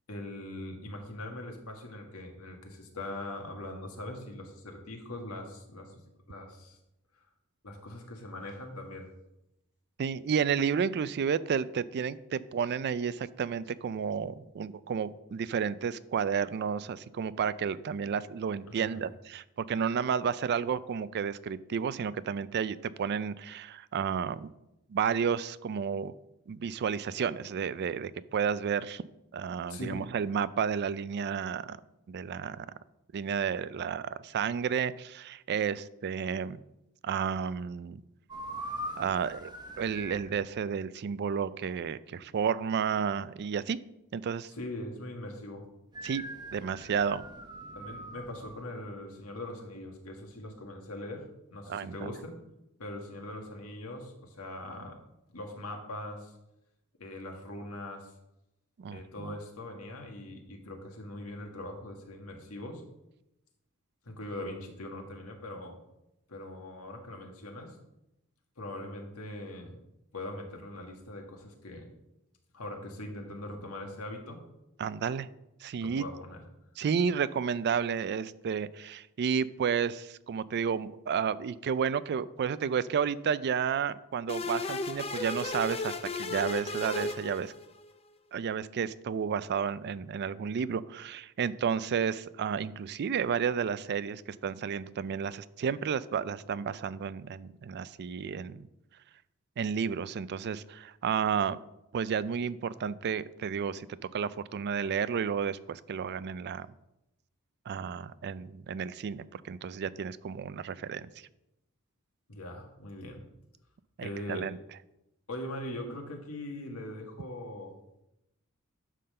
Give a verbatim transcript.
el imaginarme el espacio en el que, en el que se está hablando, ¿sabes? Y los acertijos, las, las, las, las cosas que se manejan también. Sí, y en el libro inclusive te, te tienen, te ponen ahí exactamente como, un- como diferentes cuadernos, así como para que también las, lo entiendas, Ujú. porque no nada más va a ser algo como que descriptivo, sino que también te, ay- te ponen ah, varios como visualizaciones de, de- de que puedas ver, ah, digamos, Sí, el mapa de la línea de la línea de la sangre, este, ah, el, el de ese del símbolo que, que forma y así. Entonces, sí, es muy inmersivo. sí, demasiado. También me pasó con El Señor de los Anillos, que eso sí los comencé a leer, no sé Ay, si me te encanta. gusten, pero El Señor de los Anillos, o sea, los mapas, eh, las runas, eh, todo Ujú. esto venía y, y creo que hacen muy bien el trabajo de ser inmersivos. El Código Da Vinci, tío, no lo terminé, pero, pero ahora que lo mencionas, probablemente pueda meterlo en la lista de cosas que, ahora que estoy intentando retomar ese hábito, Ándale. lo Sí, pueda poner. sí, recomendable, este, y pues, como te digo, ah, y qué bueno que, por eso te digo, es que ahorita ya cuando vas al cine, pues ya no sabes hasta que ya ves la de esa, ya ves ya ves que estuvo basado en, en- en algún libro. Entonces, ah, inclusive varias de las series que están saliendo también las es- siempre las, ba- las están basando en, en- en así en, en libros. Entonces, ah, pues ya es muy importante, te digo, si te toca la fortuna de leerlo y luego después que lo hagan en la ah, en, en el cine, porque entonces ya tienes como una referencia. Ya, muy bien. Eh, Excelente. Oye, Mario, yo creo que aquí le dejo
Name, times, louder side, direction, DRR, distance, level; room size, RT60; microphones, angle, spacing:
voice 1, 0.1-5.9 6.3-6.8 7.6-9.1 18.7-19.0 29.7-30.1 44.5-45.7 47.8-52.4 52.8-55.0 55.3-56.3 57.0-58.1 58.9-62.8 64.1-65.8 66.3-67.8 68.6-69.8 70.1-71.9 72.5-74.4 75.8-76.4 112.3-113.2 114.0-114.5 115.3-117.8, left 1 dB, 75° left, 2 dB, 1.7 m, -41 dB
voice 2, 10.0-24.5 24.9-26.1 26.5-29.0 29.3-31.8 32.1-32.7 33.1-36.6 37.0-38.0 39.0-43.8 44.1-44.5 46.0-46.2 46.5-47.2 51.7-52.1 58.8-59.4 74.8-75.3 75.6-76.1 76.8-87.5 88.3-98.7 99.6-101.6 101.9-103.9 104.1-106.7 107.7-111.1 114.0-114.6, right 7 dB, 50° right, 17 dB, 0.3 m, -31 dB
sound 1, 38.3-40.3 45.9-48.6, right 1 dB, 20° right, 1.0 m, -42 dB
sound 2, 84.3-87.9, left 3 dB, 25° left, 0.5 m, -35 dB
11.0 x 3.8 x 6.5 m, 0.89 s
head